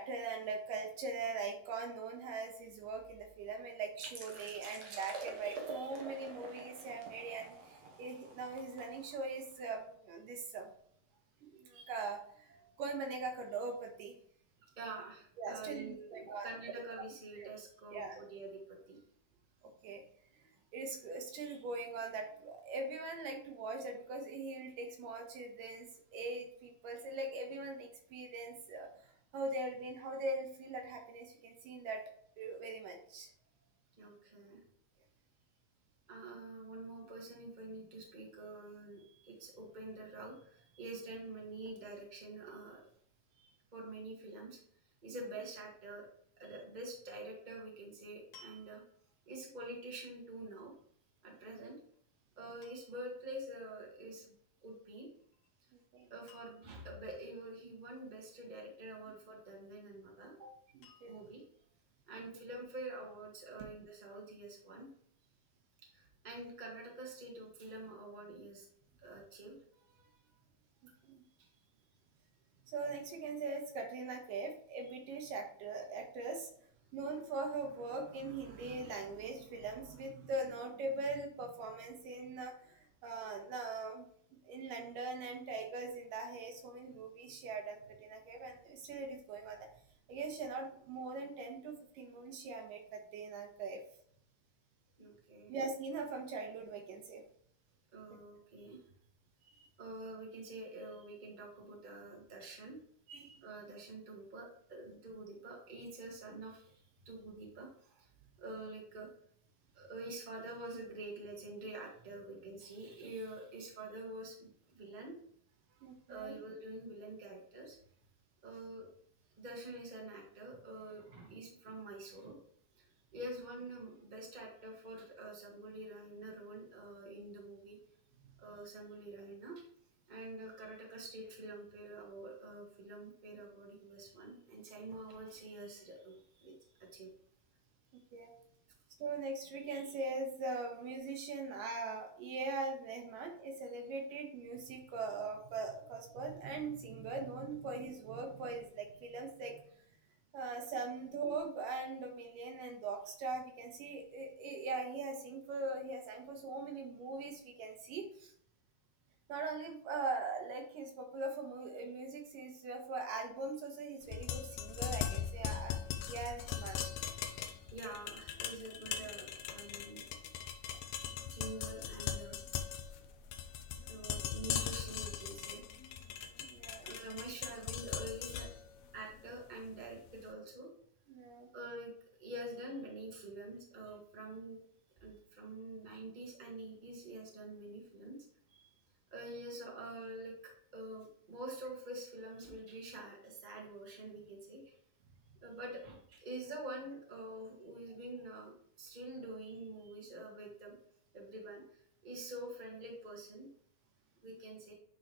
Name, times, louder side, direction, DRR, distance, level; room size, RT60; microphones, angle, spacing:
voice 1, 0.0-10.7 11.4-12.5 12.8-14.1 15.4-16.5 17.4-17.5 17.9-18.2 19.8-20.0 20.7-25.9 26.1-28.9 29.3-32.0 32.4-33.3 51.6-51.7 55.9-56.1 60.7-61.1 71.0-71.2 72.7-76.5 76.9-84.0 84.4-89.7 90.1-93.8 95.5-97.2 103.1-103.4 115.8-116.4 138.1-138.3 139.0-149.6 150.3-158.3 159.3-165.8 166.1-166.8 176.4-176.9 181.1-181.5, right 3 dB, 85° right, 3 dB, 2.7 m, -41 dB
sound 1, 4.0-9.5, right 4 dB, 60° right, 1.9 m, -47 dB
voice 2, 12.5-12.8 14.6-19.0 34.0-34.6 36.1-42.8 43.3-44.6 45.0-46.1 46.4-48.8 49.2-50.7 51.2-51.8 52.4-54.3 54.6-55.1 56.1-60.5 61.0-61.4 62.1-64.9 65.8-68.6 69.0-70.2 71.4-71.5 95.0-95.5 97.9-98.8 99.8-102.8 103.4-108.1 108.4-109.1 109.7-115.2 116.1-117.8 118.4-118.9 119.4-122.4 122.8-122.9 123.1-127.8 128.4-129.7 130.1-137.1 167.7-170.0 171.3-172.4 173.9-175.6 175.9-176.1 176.8-178.5 178.9-180.7 181.5-181.9 182.2-184.6 185.0-188.3 189.1-194.8 195.4-200.7 201.1-203.5 204.2-204.7, right 2 dB, 20° right, -2 dB, 1.2 m, -47 dB
sound 2, 47.4-47.6 48.3-49.2 51.6-52.0 52.6-53.1 55.1-55.5 55.8-55.9 56.3-57.0 59.2-59.9 60.8-61.5 62.2-62.3, left 2 dB, 65° left, 2.7 m, -61 dB
sound 3, 164.0-180.1, left 9 dB, 85° left, 1.6 m, -40 dB
9.9 x 3.9 x 3.1 m, 0.63 s
omnidirectional pair, 3.8 m